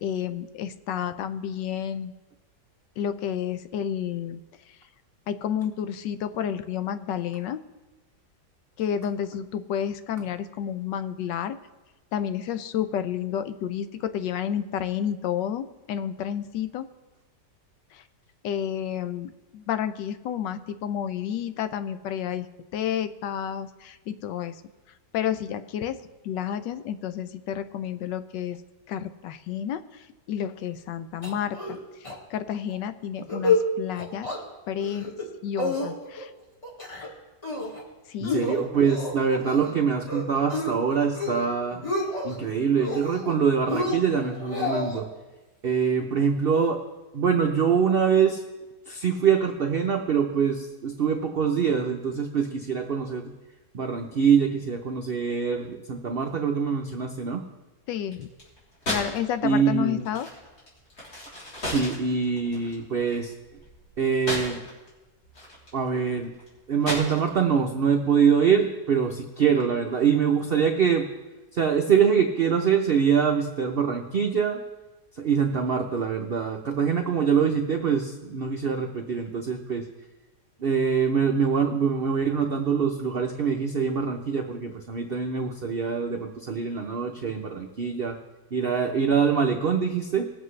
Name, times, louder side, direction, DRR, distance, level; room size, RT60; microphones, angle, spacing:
voice 1, 0.0-2.1 3.0-4.4 5.3-7.6 8.8-11.6 12.1-16.9 17.9-18.0 18.4-22.5 22.7-24.5 25.1-26.0 26.2-28.6 28.9-34.3 34.7-35.1 35.4-36.3 38.1-38.4 57.9-58.3 58.9-60.3, left 9 dB, 80° left, 11 dB, 1.3 m, -30 dB
sound 1, 31.2-31.8 32.0-32.1 32.5-32.8 33.2-33.6 33.9-34.4 34.8-35.2 35.6-36.2 36.6-37.1 37.4-37.8 38.2-39.7 40.1-40.7 41.1-41.5 41.7-42.4 42.8-43.3 43.7-45.0, left 3 dB, 20° left, 1.7 m, -29 dB
voice 2, 38.3-41.8 42.2-45.1 45.6-46.8 47.1-48.4 48.9-53.3 53.7-57.4 59.4-60.0 61.6-63.3 64.0-64.6 65.7-66.3 66.7-71.1 71.5-74.6 75.1-79.9 80.6-88.2 88.5-90.3, right 6 dB, 65° right, 3 dB, 0.5 m, -24 dB
sound 2, 58.1-59.2 59.5-64.9 65.2-67.6, left 1 dB, 60° left, 4.0 m, -34 dB
19.5 x 8.0 x 3.2 m, 1.1 s
omnidirectional pair, 1.9 m